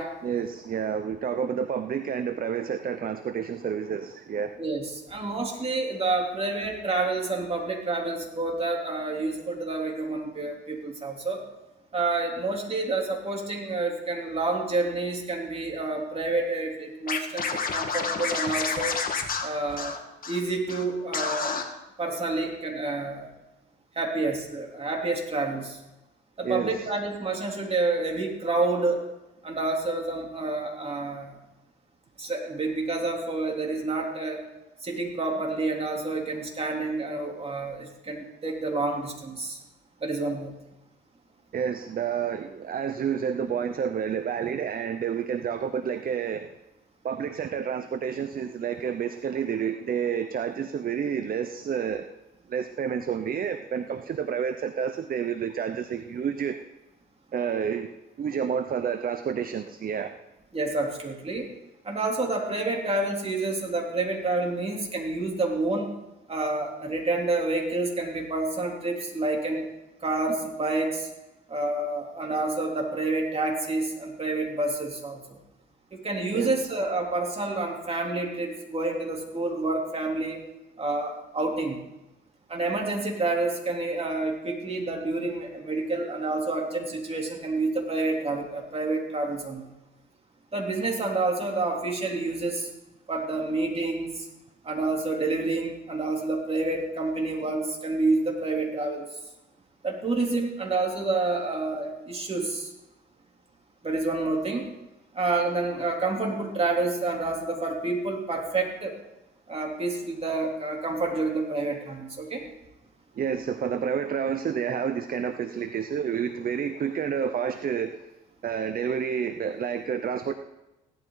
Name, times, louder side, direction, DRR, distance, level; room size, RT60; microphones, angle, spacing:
voice 1, 0.2-4.5 26.4-26.7 41.5-46.5 47.0-52.0 52.5-56.6 57.3-57.9 58.2-60.1 76.3-76.5 113.2-117.9 118.4-120.3, right 7 dB, 45° right, 9 dB, 0.8 m, -29 dB
voice 2, 4.6-11.4 11.9-18.9 19.4-20.0 20.3-21.5 22.0-23.3 24.0-25.8 26.4-29.1 29.4-31.4 32.2-34.4 34.8-39.6 40.0-40.5 60.5-61.5 61.8-65.9 66.3-69.6 70.0-71.1 71.5-75.4 75.9-80.4 80.8-81.8 82.5-89.7 90.5-92.7 93.1-94.3 94.6-99.1 99.8-102.7 103.8-104.7 105.1-108.9 109.5-112.4, right 3 dB, 30° right, 0 dB, 3.5 m, -28 dB
Scratching (performance technique), 17.1-20.4 20.7-20.8 21.1-21.6, left 5 dB, 45° left, 1.8 m, -29 dB
16.5 x 12.0 x 4.1 m, 0.99 s
cardioid pair, 90°, 20 cm